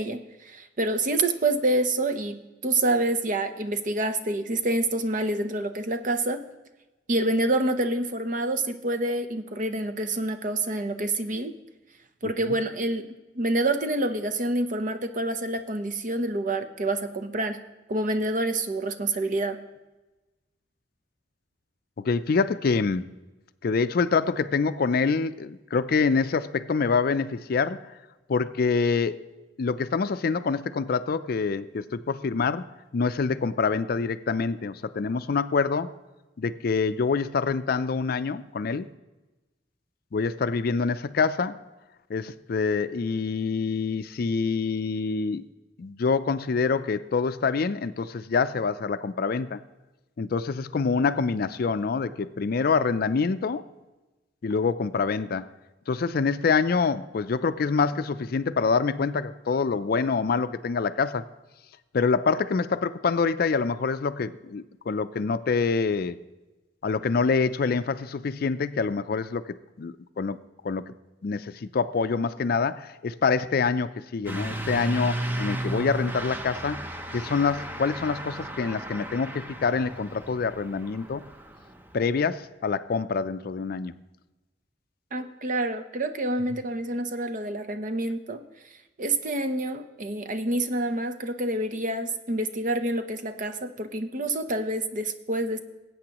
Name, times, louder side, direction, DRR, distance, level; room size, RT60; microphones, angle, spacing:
voice 1, 0.0-2.4 2.6-6.4 7.1-11.5 12.2-13.1 13.4-17.6 17.9-19.6 85.1-88.4 89.0-95.6, right 2 dB, 45° right, 9 dB, 0.7 m, -27 dB
voice 2, 22.0-23.1 23.6-27.9 28.3-29.2 29.6-32.7 32.9-35.9 36.4-38.9 40.1-41.6 42.1-45.4 45.8-49.6 50.2-53.6 54.4-55.5 55.9-61.2 61.9-66.2 66.8-70.4 70.6-70.9 71.2-76.9 77.1-81.2 81.9-83.9, left 5 dB, 50° left, 13 dB, 0.4 m, -26 dB
Truck / Accelerating revving vroom, 74.3-82.2, right 1 dB, 10° right, 0.6 m, -34 dB
19.0 x 8.5 x 3.0 m, 1.1 s
head